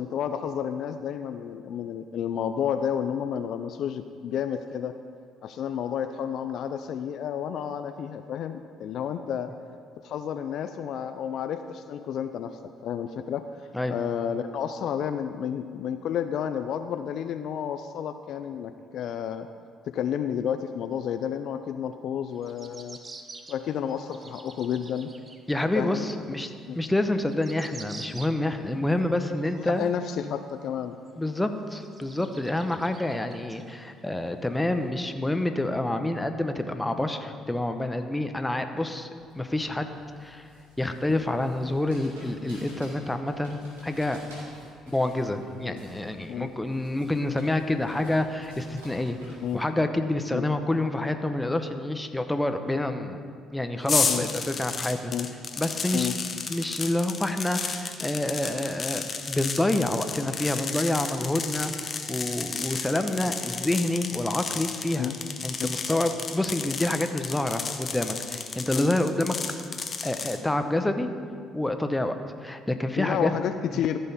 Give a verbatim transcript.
كنت بقعد احذر الناس دايما من الموضوع ده، وان هم ما ينغمسوش جامد كده عشان الموضوع يتحول معاهم لعاده سيئه وانا انا فيها، فاهم؟ اللي هو انت بتحذر الناس وما وما عرفتش تنقذ انت نفسك، فاهم الفكره؟ ايوه آه لانه اثر عليا من من من كل الجوانب، واكبر دليل ان هو وصلك يعني انك آه تكلمني دلوقتي في موضوع زي ده، لانه اكيد ملحوظ و... واكيد انا مقصر في حقكم جدا، يا حبيبي. فاهم؟ بص، مش مش لازم صدقني، احنا مش مهم، احنا المهم بس ان انت حق نفسي حتى كمان. بالظبط بالظبط، دي اهم حاجه يعني. آه، تمام، مش مهم تبقى مع مين قد ما تبقى مع بشر، تبقى مع بني ادمين. انا عارف، بص، مفيش حد يختلف على ان ظهور ال ال الانترنت عامه حاجه معجزه، يعني يعني ممكن ممكن نسميها كده حاجه استثنائيه، مم. وحاجه اكيد بنستخدمها كل يوم في حياتنا، وما نقدرش نعيش، يعتبر بقينا يعني خلاص بقت اساسي في حياتنا. مم. بس مش مم. مش اللي هو احنا آه، آه، آه، بنضيع وقتنا فيها، بنضيع مجهودنا و- وسلامنا الذهني والعقلي فيها. انت مستوعب؟ بص، يمكن دي الحاجات مش ظاهره قدامك، انت اللي ظاهر قدامك آه، آه، تعب جسدي وتضييع وقت، لكن في لا حاجات وحاجات كتير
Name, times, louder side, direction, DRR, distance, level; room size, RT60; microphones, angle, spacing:
voice 1, 0.0-5.0 5.4-9.5 10.0-12.5 12.8-13.4 13.9-19.5 19.9-23.0 23.5-25.1 25.7-26.1 26.7-26.8 29.6-31.0 32.2-32.3 41.1-41.2 45.6-45.8 46.3-46.5 49.4-49.6 50.3-50.5 54.0-54.2 55.1-55.3 55.9-56.1 65.0-65.2 65.6-65.7 73.0-74.0, left 8 dB, 65° left, 9 dB, 0.4 m, -31 dB
sound 1, 22.3-25.4 25.9-26.0 26.8-26.9 27.0-28.6 29.0-29.9 30.5-30.6 31.1-31.2 31.7-34.1 34.6-34.7, right 3 dB, 35° right, 0.7 m, -47 dB
voice 2, 25.5-29.9 30.2-30.3 31.2-39.1 39.3-39.9 40.2-40.4 40.8-44.2 44.9-49.2 49.5-53.2 53.5-55.1 55.6-56.1 56.5-65.1 65.4-69.4 70.0-71.1 71.5-72.1 72.4-73.3 73.7-73.8, left 1 dB, 10° left, 7 dB, 0.8 m, -28 dB
sound 2, 39.1-49.6, left 1 dB, 90° right, 2.1 m, -52 dB
sound 3, 53.9-70.4, left 5 dB, 40° left, 0.9 m, -32 dB
14.0 x 5.5 x 4.2 m, 2.2 s
hypercardioid pair, 55°, 0 cm